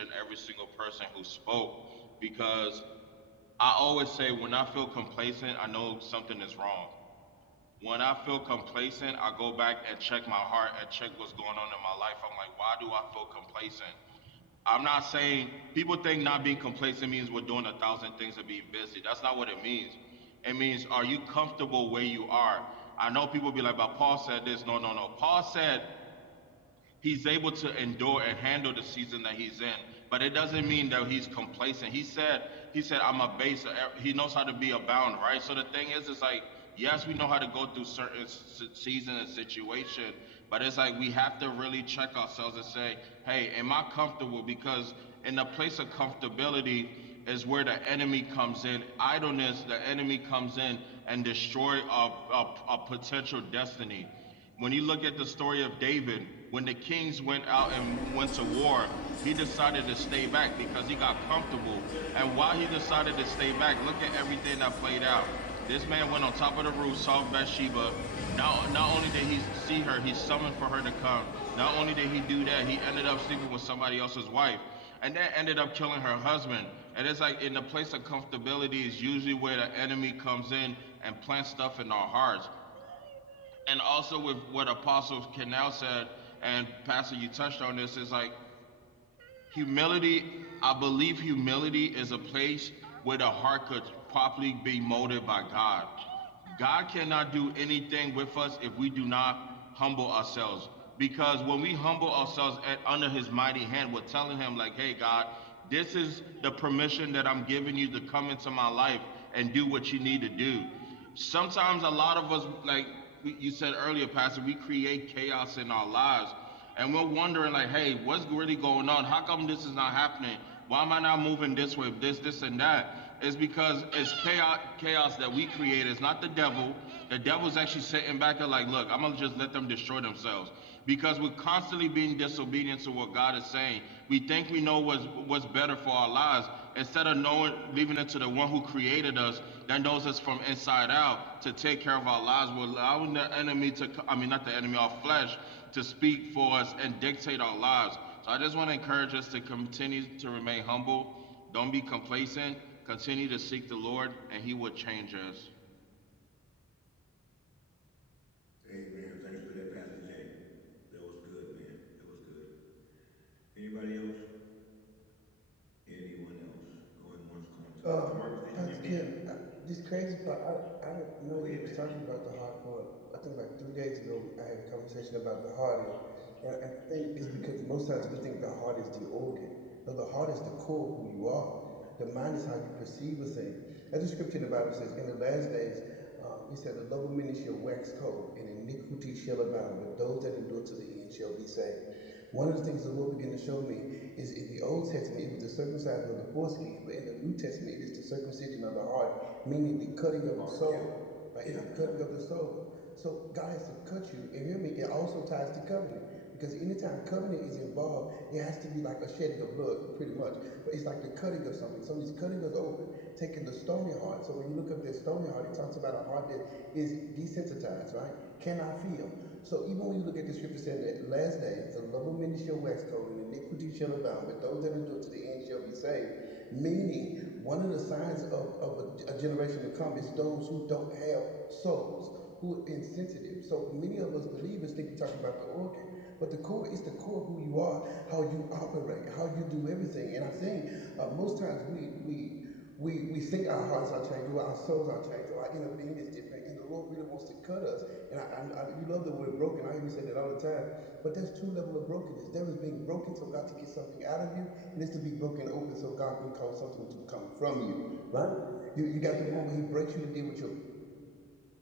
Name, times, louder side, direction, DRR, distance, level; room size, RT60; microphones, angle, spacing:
voice 1, 0.0-1.7 2.2-2.8 3.6-6.9 7.8-14.2 14.7-15.5 15.7-20.0 20.4-22.6 23.0-25.8 27.0-29.8 30.1-36.4 36.8-43.0 43.2-44.9 45.2-54.3 54.6-67.9 68.3-76.7 76.9-82.5 82.7-88.3 89.2-109.0 109.3-148.0 148.2-151.0 151.5-152.6 152.9-155.5, right 8 dB, 65° right, 14 dB, 0.3 m, -31 dB
sound 1, 57.6-73.5, left 3 dB, 40° left, 0.5 m, -37 dB
voice 2, 158.6-160.3 160.9-162.5 163.5-164.3 165.9-169.1 171.3-172.0 176.9-177.5 178.0-178.1 200.1-200.9 201.4-201.9 258.9-259.5, left 1 dB, 75° left, -5 dB, 2.6 m, -45 dB
voice 3, 167.8-168.1 168.5-169.3 169.6-179.5 179.9-181.5 182.0-200.9 201.3-202.6 203.0-218.1 218.4-231.2 231.5-260.5, right 2 dB, 30° right, 2 dB, 0.6 m, -36 dB
14.0 x 7.0 x 5.1 m, 2.4 s
head